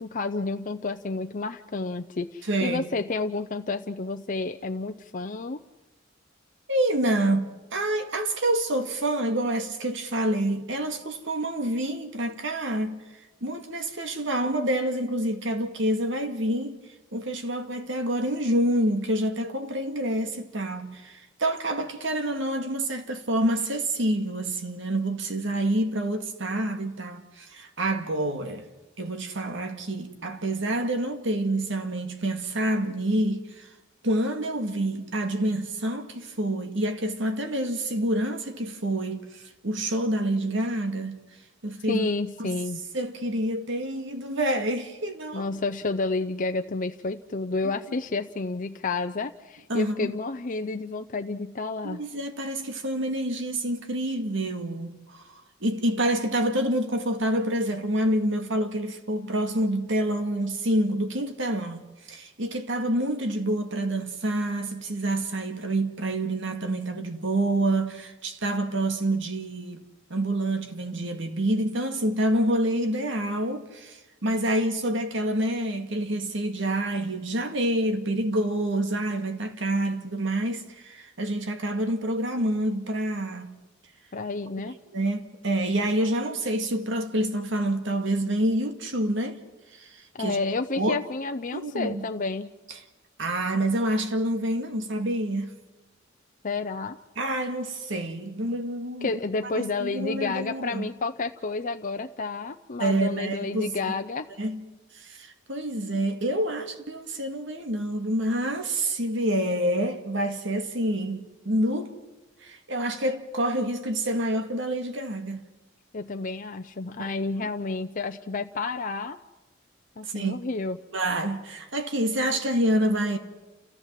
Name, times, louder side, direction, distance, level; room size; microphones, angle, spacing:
voice 1, 0.0-5.6 41.9-42.8 45.3-52.0 84.1-84.8 90.1-92.5 96.4-97.0 99.0-104.3 115.9-119.2 120.0-120.8, left 3 dB, 45° left, 0.7 m, -30 dB
voice 2, 2.5-2.9 6.7-13.0 13.4-16.8 17.1-28.7 29.0-33.7 34.0-41.2 41.6-42.1 42.4-42.5 42.9-45.5 49.7-50.2 51.8-55.2 55.6-69.8 70.1-83.6 84.9-89.4 89.8-90.4 90.8-91.0 91.5-92.1 93.2-95.5 97.2-99.1 99.6-100.9 102.8-103.7 104.4-104.6 104.9-111.9 112.4-115.4 117.0-117.5 120.1-120.4 120.9-123.2, right 1 dB, 70° right, 2.1 m, -27 dB
29.5 x 14.5 x 7.6 m
head